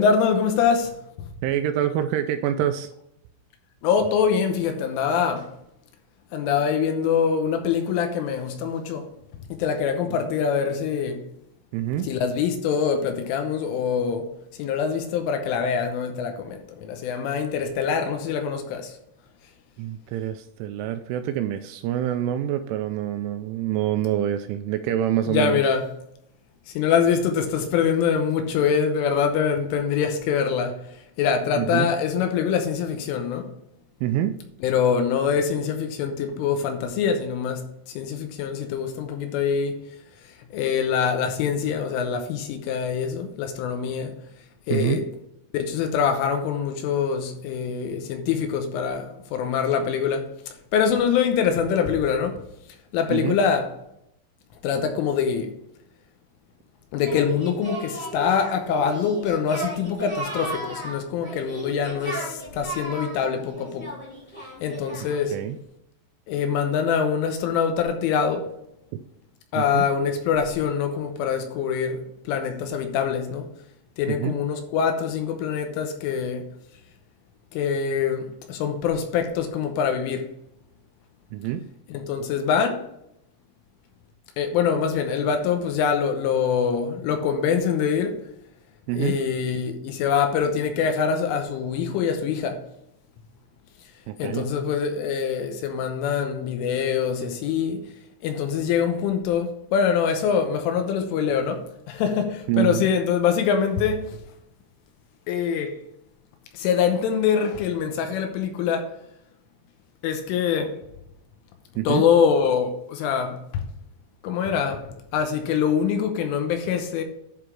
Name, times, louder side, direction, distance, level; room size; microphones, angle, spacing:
voice 1, 0.0-1.3 3.8-5.5 6.3-9.1 9.5-11.2 12.0-14.3 14.6-18.9 25.3-25.9 26.7-30.7 31.2-33.5 34.6-37.7 38.0-39.8 40.5-44.1 44.7-45.0 45.5-50.3 50.7-52.4 52.9-53.7 54.6-55.5 56.9-64.0 64.6-65.4 66.3-68.5 69.5-73.5 74.0-76.4 77.5-80.3 81.9-82.8 84.4-88.2 89.0-92.6 94.2-97.8 98.2-104.2 105.3-105.8 106.5-108.9 110.0-110.8 111.9-113.6 114.2-117.0, left 7 dB, 80° left, 3.2 m, -24 dB
voice 2, 1.4-2.9 10.1-10.2 11.7-12.1 19.8-25.6 31.6-31.9 34.0-34.3 44.7-45.0 53.1-53.4 65.3-65.6 69.5-69.9 74.1-74.4 81.3-81.7 88.9-89.2 94.1-94.5 102.5-102.9 111.8-112.1, right 11 dB, 85° right, 2.8 m, -26 dB
Singing, 57.0-65.4, right 1 dB, 5° left, 0.9 m, -35 dB
11.0 x 4.0 x 4.6 m
omnidirectional pair, 6.0 m